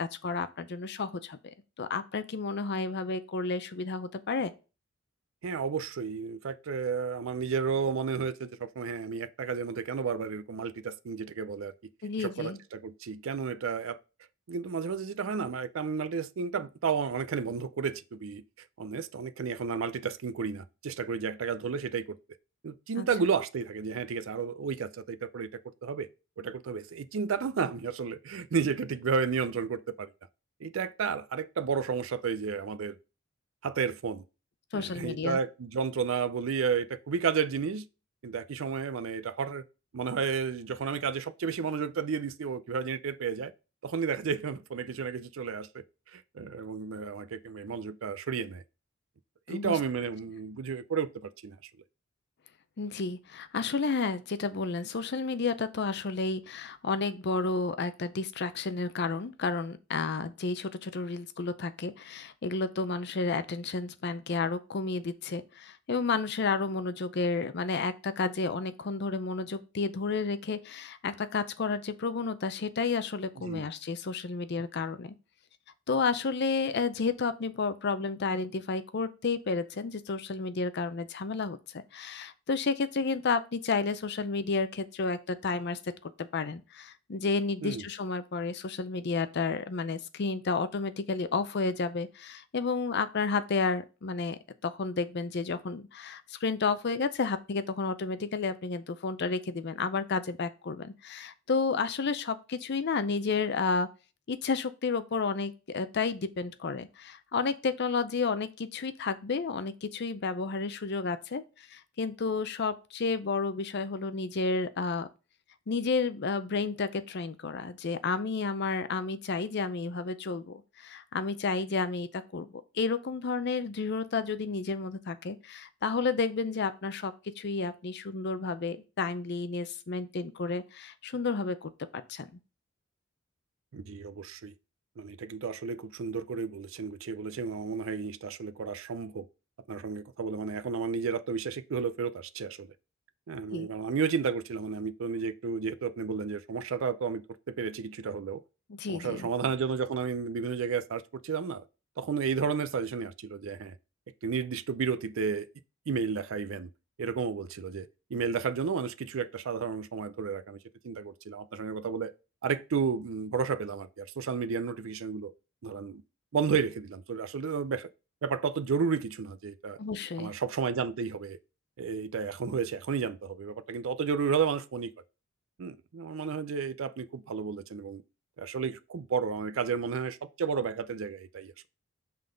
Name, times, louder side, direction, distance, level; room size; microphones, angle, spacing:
voice 1, 0.0-1.4 1.8-4.5 12.0-12.6 23.0-23.1 34.7-35.4 49.5-49.8 52.8-75.1 75.9-103.9 104.3-115.1 115.7-122.5 122.7-132.3 143.5-143.7 148.7-149.3 169.8-170.3, left 4 dB, 55° left, 0.6 m, -31 dB
voice 2, 5.4-11.7 12.2-14.0 14.5-18.4 18.8-22.2 22.6-25.5 25.8-26.1 26.4-30.1 30.6-33.0 33.6-34.2 34.7-37.9 38.2-39.6 39.9-43.5 43.8-45.8 46.1-48.6 49.5-51.6 73.4-73.7 87.6-87.8 133.7-134.5 135.0-139.2 139.7-142.7 143.3-148.4 148.9-151.6 152.0-153.8 154.2-155.5 155.9-156.7 157.0-160.6 160.8-162.1 162.4-165.3 165.6-166.0 166.3-167.9 168.2-169.8 170.2-171.4 171.8-174.9 175.6-178.0 178.4-181.7, right 6 dB, 75° right, 0.5 m, -32 dB
5.6 x 3.9 x 5.0 m
head